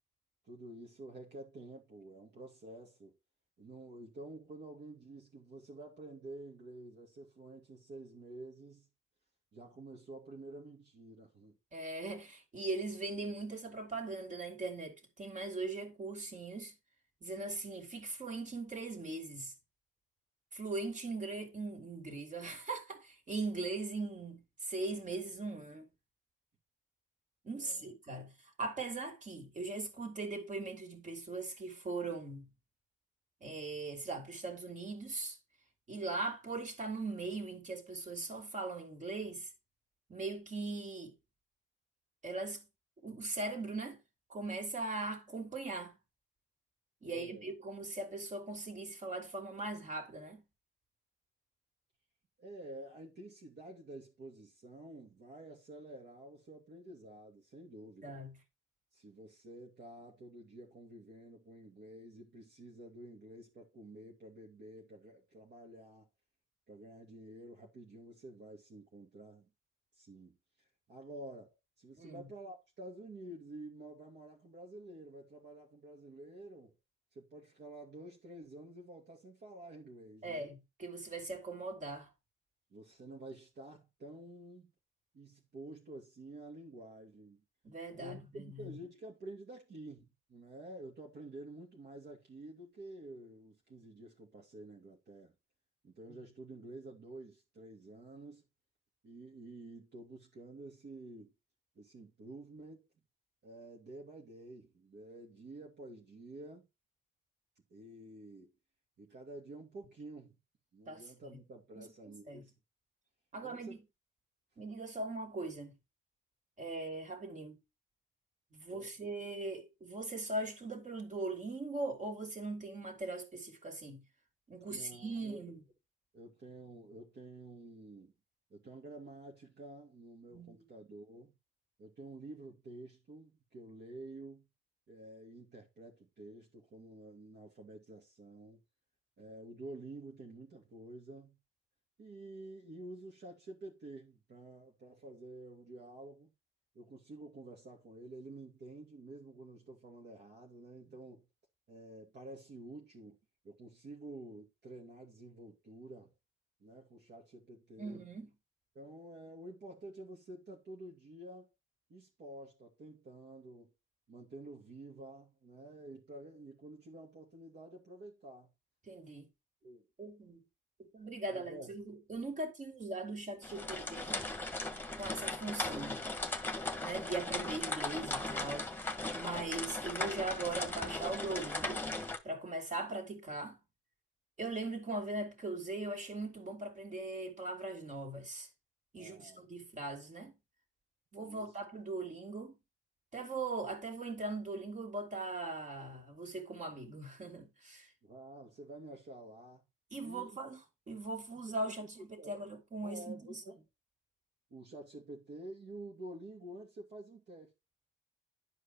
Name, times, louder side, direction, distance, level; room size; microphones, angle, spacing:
voice 1, 0.5-3.2 3.6-8.9 9.5-11.6 27.6-27.9 47.0-47.5 52.4-58.2 58.9-66.1 66.7-69.5 69.9-70.4 70.9-76.7 77.1-80.5 82.7-84.7 85.1-87.4 88.0-95.3 95.8-98.4 99.0-101.3 101.8-102.9 103.4-106.7 107.7-108.5 109.0-110.4 110.7-112.5 113.4-113.8 118.7-119.1 124.6-125.5 126.1-128.1 128.5-131.3 131.8-134.5 134.9-138.6 139.2-141.4 142.0-146.3 146.7-151.3 151.7-153.2 153.4-156.1 156.6-158.0 158.7-161.5 161.9-163.7 164.1-168.5 169.6-169.8 171.3-171.7 179.3-179.5 188.9-189.4 191.2-191.6 198.0-199.6 200.0-200.4 201.5-201.9 202.2-202.4 202.8-203.6 204.5-207.5, right 2 dB, 60° right, 2.5 m, -50 dB
voice 2, 11.7-16.7 17.2-19.5 20.5-25.9 27.4-28.3 28.6-32.5 33.4-35.4 35.9-39.5 40.1-41.1 42.2-42.6 43.0-44.0 44.3-45.9 47.0-50.4 58.0-58.3 72.0-72.2 80.2-82.1 87.6-88.8 110.9-111.0 111.8-111.9 112.3-112.4 113.3-113.8 114.6-115.7 116.6-117.6 118.5-124.0 124.5-125.6 130.3-130.6 157.8-158.3 168.9-169.3 170.0-170.4 170.8-174.2 175.0-176.0 176.8-178.7 179.1-181.8 182.2-183.6 184.4-188.5 188.9-190.3 191.1-192.6 193.1-197.9 199.9-200.6 200.9-203.4, right 2 dB, 40° right, 3.2 m, -40 dB
sound 1, 173.4-182.2, left 2 dB, 10° left, 1.5 m, -38 dB
11.0 x 4.9 x 4.4 m
cardioid pair, 90°, 20 cm